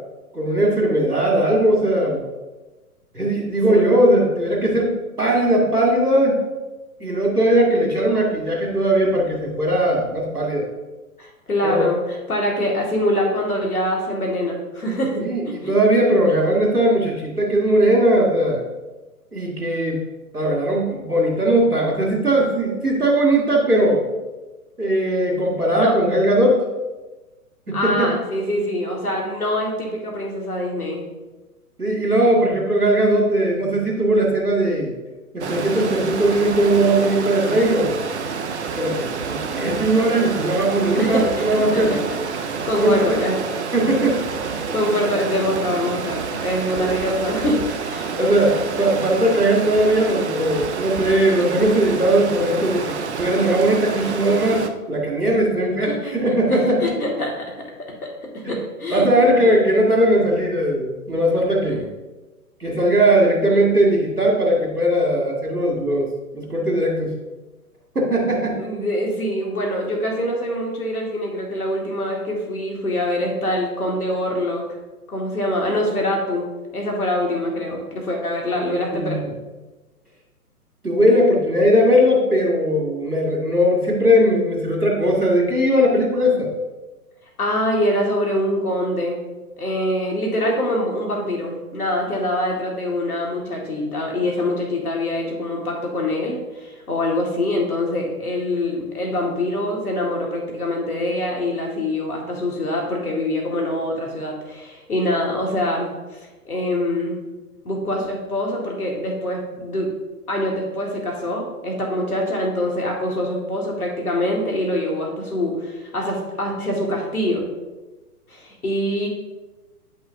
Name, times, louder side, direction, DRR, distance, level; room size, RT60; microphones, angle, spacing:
voice 1, 0.3-2.2 3.1-6.4 7.0-10.7 11.6-11.9 15.2-18.6 19.3-20.0 20.3-24.0 24.8-26.6 27.7-28.1 31.8-34.9 35.3-37.9 38.8-41.9 42.8-43.2 43.7-44.3 48.2-56.8 58.4-58.5 58.9-61.9 62.6-67.2 68.0-68.6 78.6-79.3 80.8-86.5, right 1 dB, 85° right, -3 dB, 1.9 m, -19 dB
voice 2, 11.2-15.2 15.6-15.7 25.7-25.9 27.7-31.0 41.0-41.4 41.7-41.8 42.5-43.4 44.7-47.6 47.8-48.1 55.9-57.5 58.0-59.3 61.7-61.8 68.2-68.3 68.6-74.6 75.1-76.5 76.7-79.2 87.4-89.2 89.6-106.2 106.5-107.2 107.6-109.9 110.3-117.4 118.3-119.1, left 1 dB, 70° left, 0 dB, 1.9 m, -24 dB
Stream, 35.4-54.7, right 5 dB, 50° right, 0.6 m, -28 dB
8.7 x 5.4 x 2.7 m, 1.2 s
figure-of-eight pair, 125°, 45 cm